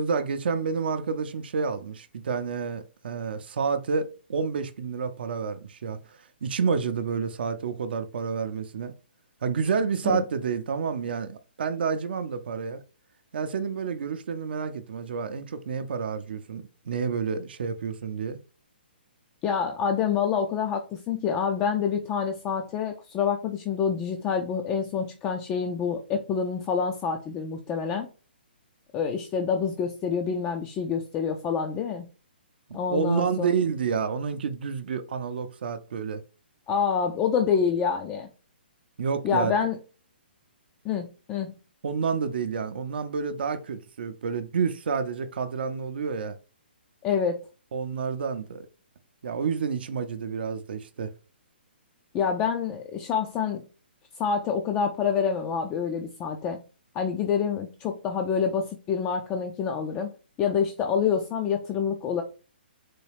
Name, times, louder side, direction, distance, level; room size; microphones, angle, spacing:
voice 1, 0.0-8.9 9.4-12.8 13.3-18.4 32.7-36.2 39.0-39.5 41.8-46.4 47.7-48.7 49.2-51.1, right 5 dB, 65° right, 0.5 m, -29 dB
voice 2, 19.4-28.1 28.9-32.1 32.7-33.5 36.7-38.3 39.2-39.8 40.8-41.6 47.0-47.4 52.1-53.6 54.2-56.6 56.9-60.1 60.4-62.2, left 6 dB, 20° left, 0.3 m, -27 dB
4.0 x 2.3 x 3.3 m
hypercardioid pair, 150°, 6 cm